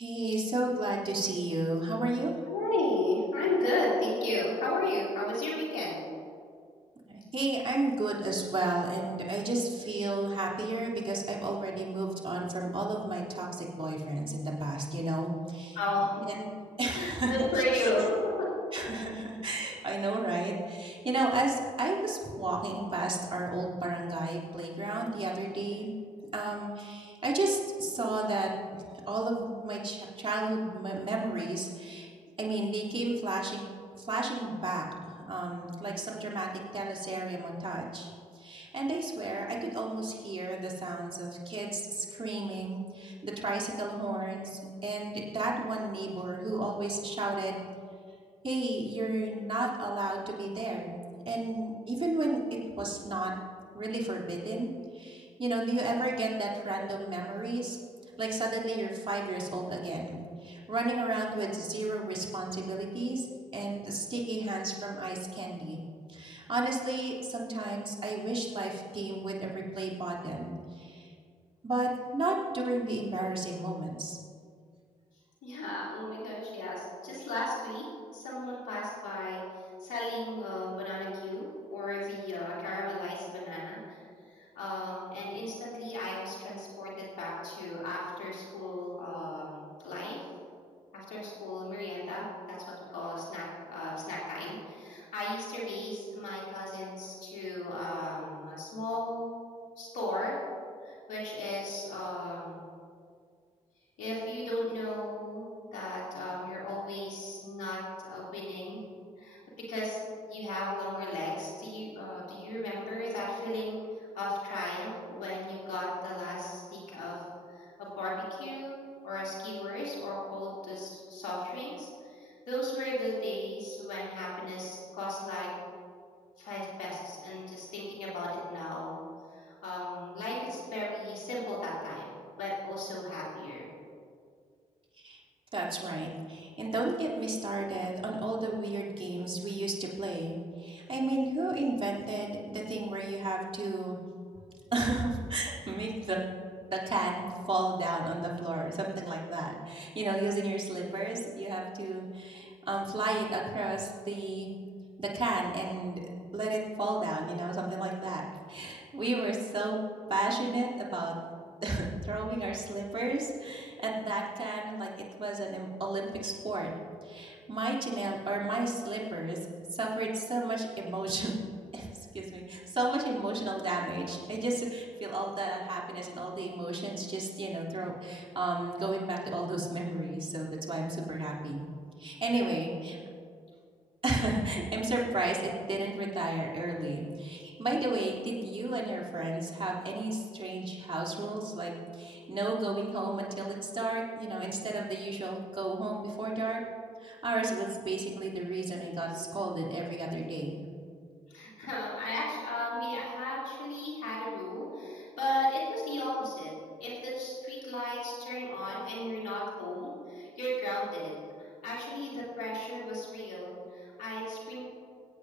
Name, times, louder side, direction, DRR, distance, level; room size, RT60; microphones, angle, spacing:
voice 1, 0.0-2.3 7.1-15.8 16.3-16.5 16.8-17.5 17.7-17.9 18.7-25.9 26.3-32.1 32.4-33.7 34.0-47.6 48.4-51.0 51.3-52.4 52.8-53.3 53.7-57.8 58.2-65.8 66.1-71.1 71.6-74.2 135.0-135.2 135.5-144.0 144.7-146.2 146.7-154.5 155.0-156.0 156.3-159.8 160.1-161.1 161.6-164.9 165.2-166.7 167.0-169.4 169.7-171.3 171.7-181.6 182.0-183.0 184.0-196.6 197.0-200.6, right 2 dB, 40° right, -3 dB, 3.3 m, -33 dB
voice 2, 2.5-6.0 15.7-16.3 16.9-18.5 18.8-18.9 75.4-77.8 78.1-90.2 90.9-92.6 92.9-99.3 99.8-100.4 100.8-102.6 104.0-108.8 109.2-110.0 110.3-117.2 117.5-118.8 119.0-125.5 126.4-129.0 129.3-133.7 159.0-159.1 182.3-182.4 201.3-206.5 206.8-214.6, left 1 dB, 80° left, -4 dB, 3.2 m, -35 dB
24.5 x 8.7 x 2.7 m, 2.1 s
supercardioid pair, 45°, 14 cm